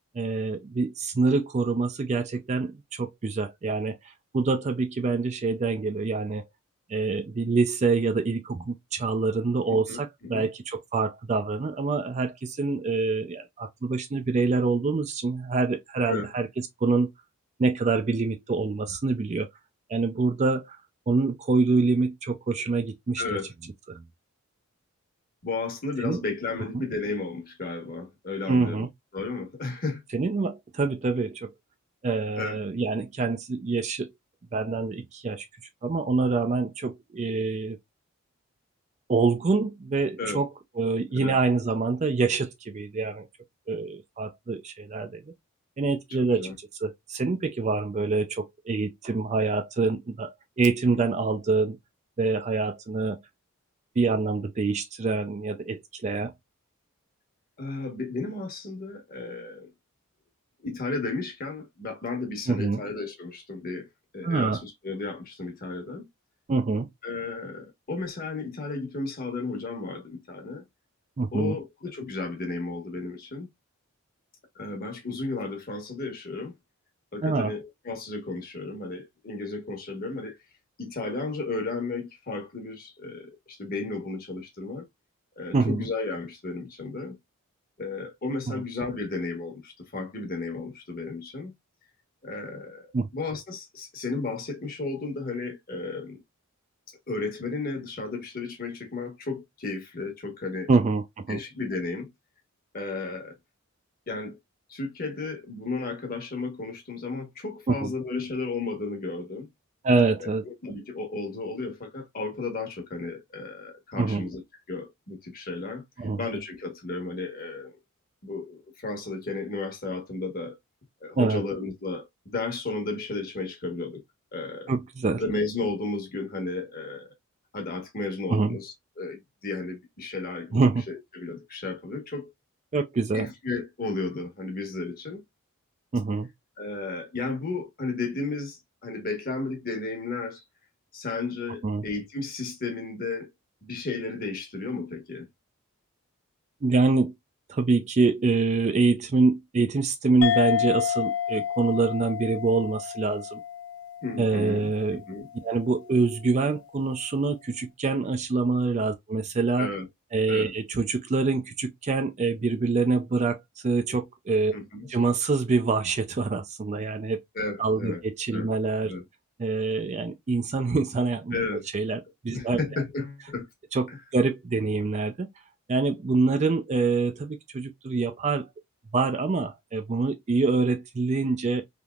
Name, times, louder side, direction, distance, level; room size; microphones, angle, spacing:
voice 1, 0.1-6.5 6.9-16.5 16.8-17.1 17.6-19.5 19.9-20.8 21.1-23.2 23.9-24.0 26.0-26.2 28.5-28.9 30.1-31.5 32.0-34.1 34.5-35.4 35.8-37.8 39.1-40.5 40.8-43.3 43.7-45.2 45.8-46.5 46.8-51.8 52.2-53.2 54.0-56.3 62.5-62.8 64.2-64.6 66.5-66.9 71.2-71.6 77.2-77.5 85.5-85.9 92.9-93.1 100.7-101.4 107.7-107.9 109.8-110.4 114.0-114.3 116.0-116.2 121.2-121.4 124.7-125.2 128.3-128.6 130.5-130.8 132.7-133.3 135.9-136.3 141.6-141.8 146.6-147.1 147.5-153.4 154.2-155.0 155.4-159.7 160.1-164.5 164.9-167.2 167.6-168.9 169.4-171.4 171.7-172.6 173.7-175.3 175.7-178.5 178.9-181.6, right 4 dB, 30° right, 0.3 m, -25 dB
voice 2, 9.7-10.0 10.3-10.5 16.1-16.3 23.2-23.5 25.4-28.9 29.1-30.0 32.4-32.6 40.2-40.4 41.1-41.4 46.2-46.5 57.6-59.7 60.6-63.9 64.1-66.1 67.0-70.6 71.3-73.5 74.5-76.5 77.1-80.4 80.8-84.9 85.4-87.2 87.8-91.5 92.2-96.2 97.1-100.7 101.3-102.1 102.7-103.4 104.1-104.4 104.7-109.5 110.2-114.4 114.7-115.8 116.2-117.7 118.2-120.6 121.0-124.0 124.3-124.7 125.2-127.1 127.5-132.3 133.1-135.2 136.6-140.4 140.9-143.3 143.6-145.3 154.0-155.3 159.6-159.9 160.3-160.5 164.5-164.9 167.3-168.0 168.3-168.5 168.9-169.0 171.3-171.7 172.3-173.5 173.9-174.0, left 3 dB, 40° left, 1.1 m, -33 dB
sound 1, 150.2-155.1, left 9 dB, 75° left, 0.5 m, -29 dB
3.4 x 2.8 x 2.3 m
head